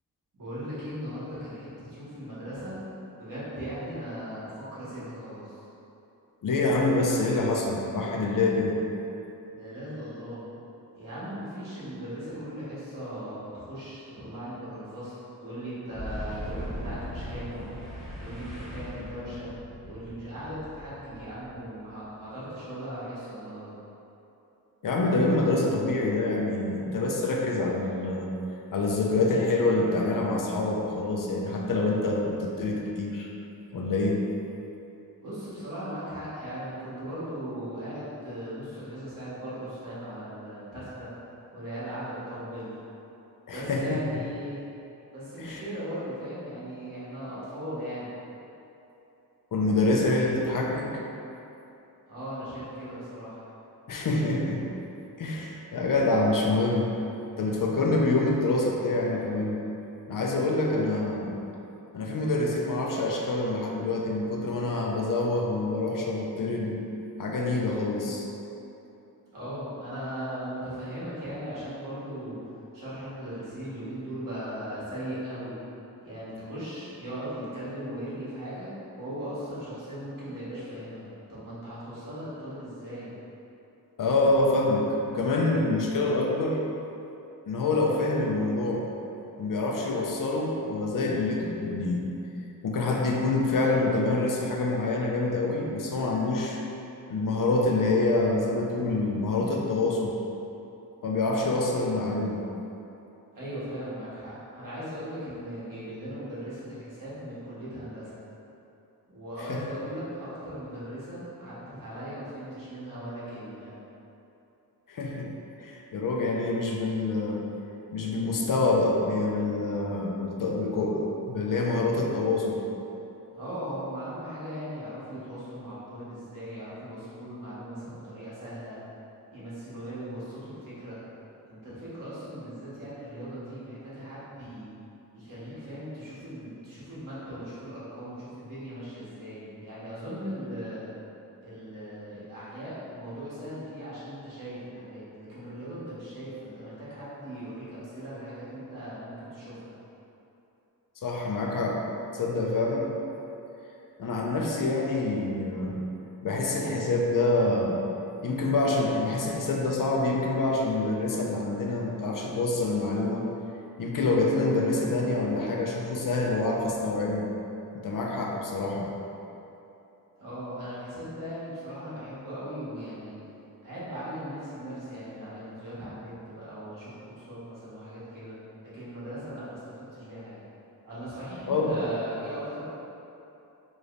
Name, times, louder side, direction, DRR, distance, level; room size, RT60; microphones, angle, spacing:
voice 1, 0.3-2.8 3.1-5.6 9.5-10.4 11.0-17.6 18.2-19.5 19.8-23.7 35.2-41.1 41.5-42.7 43.5-44.6 45.1-48.1 52.1-53.4 69.3-72.4 72.7-75.5 76.0-83.1 103.3-108.2 109.1-113.7 123.3-128.8 129.3-131.0 131.5-134.7 135.1-140.9 141.4-149.7 170.2-173.2 173.6-180.4 180.8-182.6, equal, 60° right, -10 dB, 1.4 m, -38 dB
voice 2, 6.4-8.8 24.8-28.3 28.7-33.3 33.7-34.2 43.5-44.0 45.4-45.6 49.5-51.0 53.9-54.6 55.2-56.9 57.4-59.6 60.1-61.3 61.9-66.8 67.2-68.3 84.0-86.6 87.5-88.9 89.4-92.1 92.6-96.6 97.1-100.2 101.0-102.4 109.4-109.6 114.9-115.3 115.6-117.4 117.9-122.6 151.0-151.8 152.1-152.9 154.0-155.8 156.2-157.8 158.2-163.3 163.8-167.3 167.7-168.9 181.5-181.7, left 2 dB, 65° left, -1 dB, 0.5 m, -26 dB
Boom, 15.9-22.5, equal, ahead, 1.2 m, -40 dB
4.9 x 3.0 x 2.6 m, 2.9 s
wide cardioid pair, 145°, 36 cm